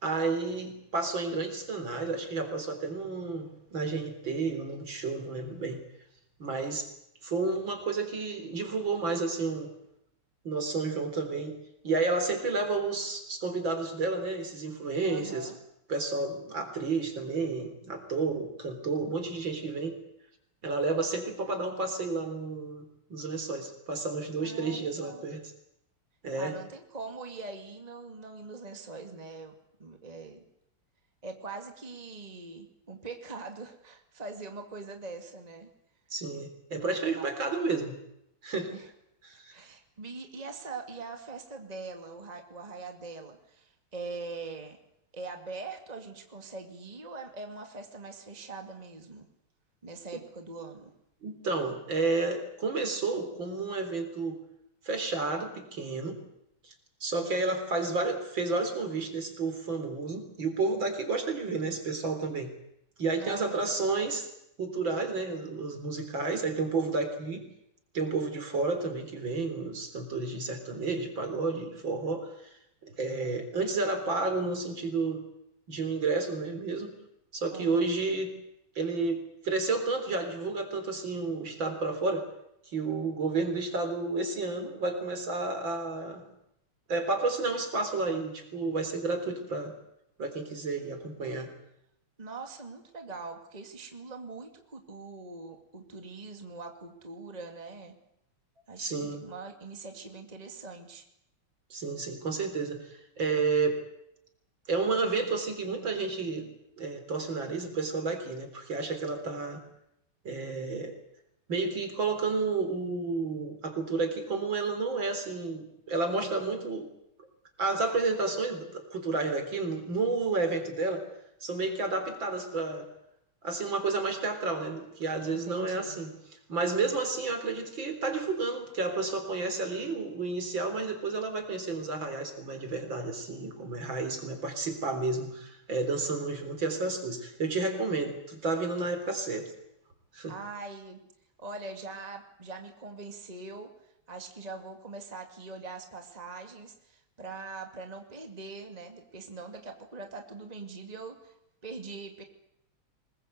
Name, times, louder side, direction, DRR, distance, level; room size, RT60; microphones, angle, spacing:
voice 1, 0.0-5.8 6.4-6.9 7.2-9.7 10.4-11.6 11.8-15.5 15.9-20.0 20.6-22.8 23.1-25.4 26.2-26.6 36.1-37.9 38.4-38.7 39.2-39.5 51.2-54.4 54.8-56.2 56.6-56.7 57.0-62.5 63.0-64.3 64.6-67.4 67.9-72.3 72.8-75.2 75.7-76.9 77.3-78.3 78.8-82.3 82.7-86.3 86.9-89.7 90.2-91.5 98.8-99.2 101.7-103.8 104.7-106.5 106.8-109.6 110.2-111.0 111.5-116.9 117.6-121.1 121.4-122.9 123.4-126.1 126.5-139.5 140.1-140.4, right 3 dB, 60° right, 7 dB, 4.6 m, -31 dB
voice 2, 15.0-15.6 24.4-25.3 26.3-29.5 29.8-30.4 31.2-35.7 36.7-37.3 38.7-38.9 39.5-44.8 45.1-49.3 49.8-50.9 57.1-57.5 63.2-63.7 77.5-77.9 92.2-98.0 98.7-101.0 125.2-126.0 140.3-141.0 141.4-143.7 144.1-151.3 151.6-152.2, right 3 dB, 20° right, 4 dB, 2.4 m, -42 dB
25.5 x 21.0 x 8.1 m, 0.78 s
omnidirectional pair, 2.4 m